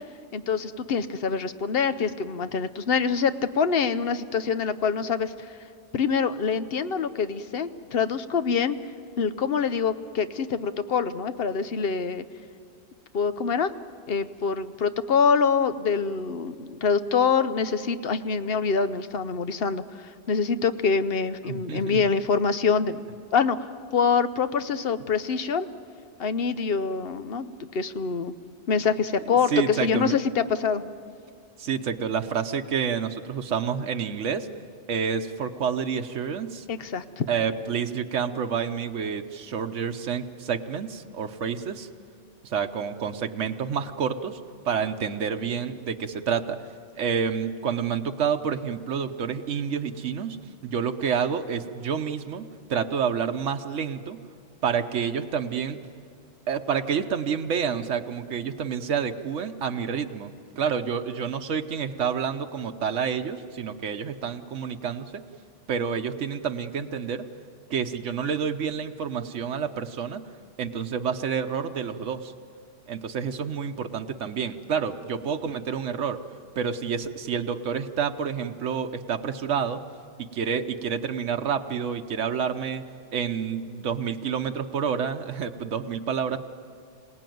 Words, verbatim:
Entonces tú tienes que saber responder, tienes que mantener tus nervios, o sea, te pone en una situación en la cual no sabes, primero, le entiendo lo que dice, traduzco bien, cómo le digo que existen protocolos, ¿no? Para decirle, ¿cómo era? Eh, por protocolo del traductor necesito, ay, me, me he olvidado, me lo estaba memorizando, necesito que me envíe la información, de, ah, no, por purposes of precision, I need you, ¿no? Que su mensaje sea corto, sí, que sé yo, no sé si te ha pasado. Sí, exacto, la frase que nosotros usamos en inglés es for quality assurance. Exacto. Uh, please, you can provide me with shorter segments or phrases, o sea, con, con segmentos más cortos para entender bien de qué se trata. Eh, cuando me han tocado, por ejemplo, doctores indios y chinos, yo lo que hago es, yo mismo trato de hablar más lento para que ellos también, eh, para que ellos también vean, o sea, como que ellos también se adecúen a mi ritmo. Claro, yo, yo no soy quien está hablando como tal a ellos, sino que ellos están comunicándose, pero ellos tienen también que entender que si yo no le doy bien la información a la persona, entonces va a ser error de los dos. Entonces eso es muy importante también. Claro, yo puedo cometer un error, pero si, es, si el doctor está, por ejemplo, está apresurado y quiere, y quiere terminar rápido y quiere hablarme en dos mil kilómetros por hora, dos mil palabras,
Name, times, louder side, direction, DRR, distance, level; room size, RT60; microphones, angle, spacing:
voice 1, 0.3-5.6 5.9-8.8 9.2-12.2 13.1-13.7 14.1-23.0 23.3-25.7 26.2-28.3 28.7-30.8 36.7-37.3, left 5 dB, 60° left, 11 dB, 1.0 m, -25 dB
voice 2, 21.5-22.0 29.5-30.2 31.6-34.5 34.9-36.7 37.3-41.9 42.4-44.4 44.6-46.7 47.0-50.4 50.6-54.2 54.6-55.8 56.5-65.2 65.7-67.2 67.7-70.2 70.6-72.3 72.9-76.2 76.6-79.8 80.2-82.8 83.1-86.4, right 7 dB, 85° right, 6 dB, 1.2 m, -29 dB
26.5 x 18.0 x 9.3 m, 2.3 s
omnidirectional pair, 1.2 m